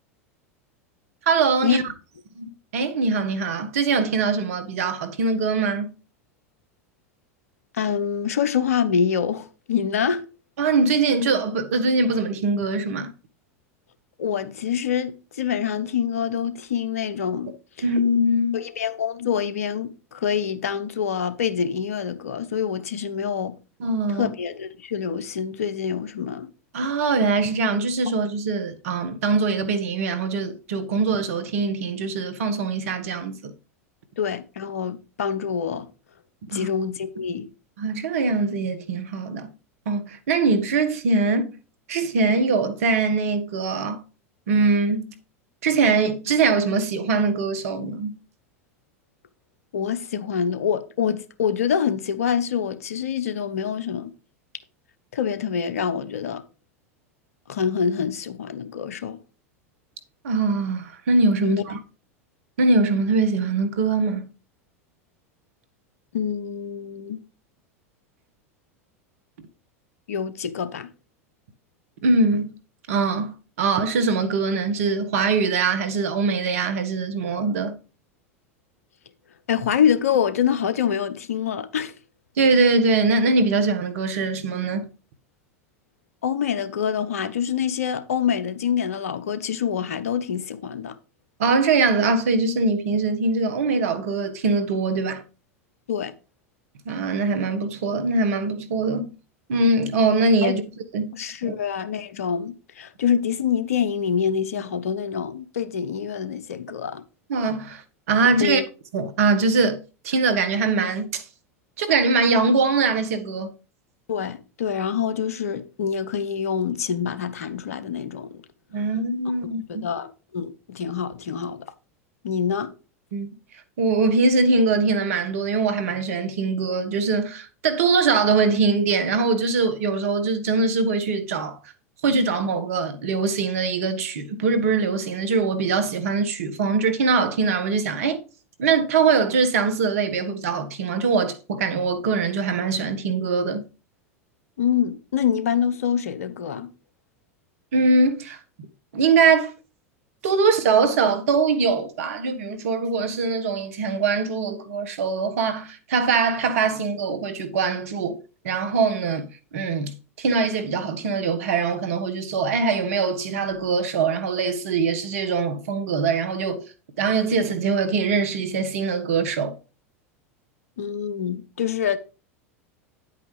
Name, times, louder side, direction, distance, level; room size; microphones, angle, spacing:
voice 1, 1.3-1.8 2.3-5.9 10.6-13.1 17.8-18.6 23.8-24.3 26.7-33.5 36.5-36.7 37.8-39.5 39.8-41.6 41.9-44.0 44.5-45.2 45.6-48.2 60.2-61.8 62.6-64.3 72.0-72.5 72.9-77.8 82.4-84.8 91.4-95.2 96.8-99.1 99.5-100.6 100.9-101.1 101.4-101.5 107.3-108.6 108.9-111.2 111.8-113.5 118.7-119.9 123.1-123.3 123.8-131.6 132.0-138.2 138.6-143.7 147.7-148.4 148.9-149.5 150.2-158.2 158.4-166.6 167.0-169.5, right 4 dB, 70° right, 1.5 m, -22 dB
voice 2, 7.7-10.2 14.2-17.5 18.5-23.6 24.1-26.5 34.2-35.9 36.5-37.5 49.7-54.1 55.1-56.4 57.5-59.2 61.4-61.6 66.1-67.2 70.1-70.9 79.5-81.9 86.2-91.0 95.9-96.1 100.4-100.5 101.1-107.0 108.4-108.6 114.1-118.4 119.8-121.6 122.2-122.7 144.6-146.7 170.8-172.0, left 8 dB, 75° left, 1.0 m, -26 dB
9.7 x 8.3 x 3.3 m
hypercardioid pair, 90°, 8 cm